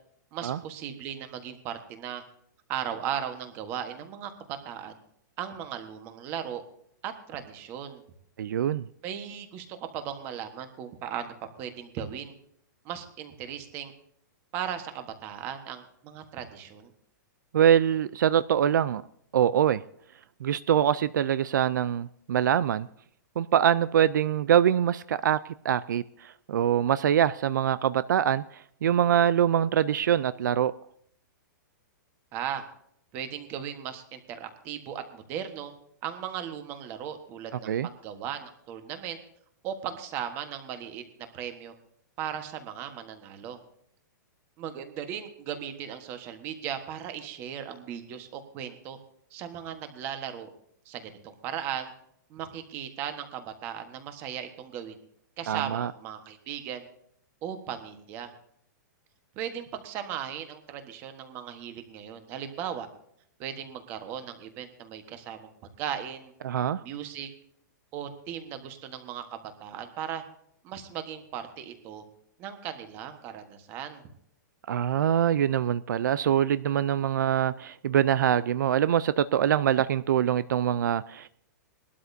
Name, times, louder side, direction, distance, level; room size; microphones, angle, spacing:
voice 1, 0.3-2.2 2.7-4.3 4.6-5.0 5.4-6.6 7.0-8.0 9.0-12.3 12.8-13.9 14.5-16.9 32.3-32.6 33.1-35.7 36.0-39.2 39.6-41.0 41.3-41.7 42.2-43.6 44.6-49.0 49.3-50.5 50.8-51.9 52.3-54.9 55.4-56.9 57.4-58.3 59.3-62.9 63.4-65.5 65.8-66.3 66.8-67.3 67.9-70.2 70.6-72.0 72.4-74.0, right 9 dB, 20° right, 1.3 m, -37 dB
voice 2, 8.4-8.9 17.5-19.0 19.3-19.8 20.4-22.9 23.4-25.4 25.6-30.7 37.7-37.9 55.5-55.9 66.4-66.8 74.7-81.3, right 10 dB, 70° right, 0.4 m, -24 dB
20.5 x 12.5 x 2.7 m
hypercardioid pair, 175°, 10 cm